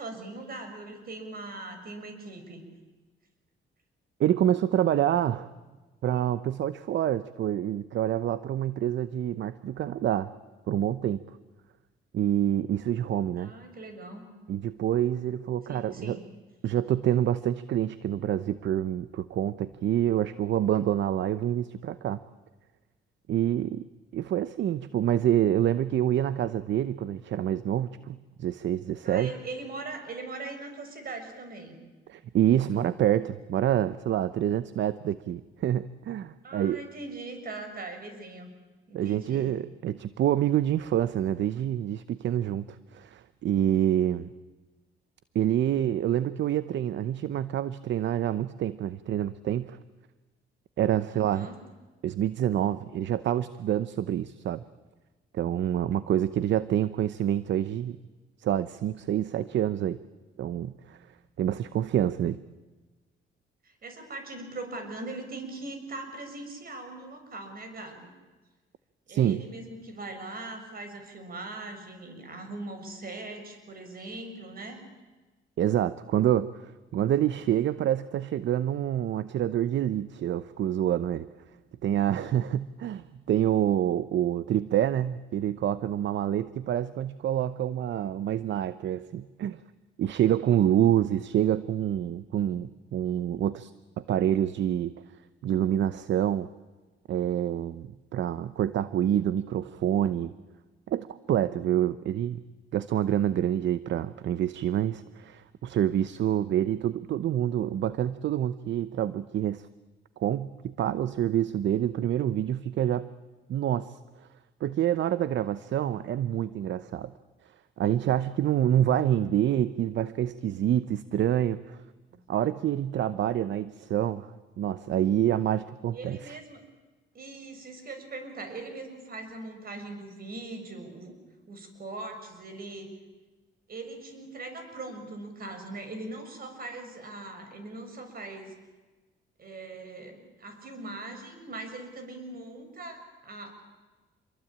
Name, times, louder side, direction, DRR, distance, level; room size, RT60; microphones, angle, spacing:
voice 1, 0.0-2.6 13.3-14.3 15.7-16.3 29.0-31.8 36.4-38.5 38.9-39.6 51.1-51.6 63.6-68.1 69.1-74.8 122.1-122.2 125.9-126.6 127.1-131.2 131.5-132.9 133.7-138.5 139.4-143.5, right 2 dB, 50° right, 7 dB, 6.8 m, -40 dB
voice 2, 4.2-5.5 6.0-10.3 10.7-11.4 12.1-13.5 14.5-16.2 16.6-22.2 23.3-23.8 24.1-29.3 32.1-36.8 38.9-44.3 45.3-49.8 50.8-51.5 52.0-54.6 55.3-58.0 58.4-60.0 60.4-61.0 61.4-62.4 69.1-69.4 75.6-81.3 81.8-89.6 90.0-93.7 94.0-94.9 95.4-96.5 97.1-100.3 100.9-102.4 102.7-109.7 110.2-113.1 113.5-114.0 114.6-117.1 117.8-121.8 122.3-124.3 124.6-126.4, right 11 dB, 65° right, 15 dB, 0.8 m, -27 dB
27.5 x 23.0 x 8.9 m, 1.2 s
cardioid pair, 90°, 20 cm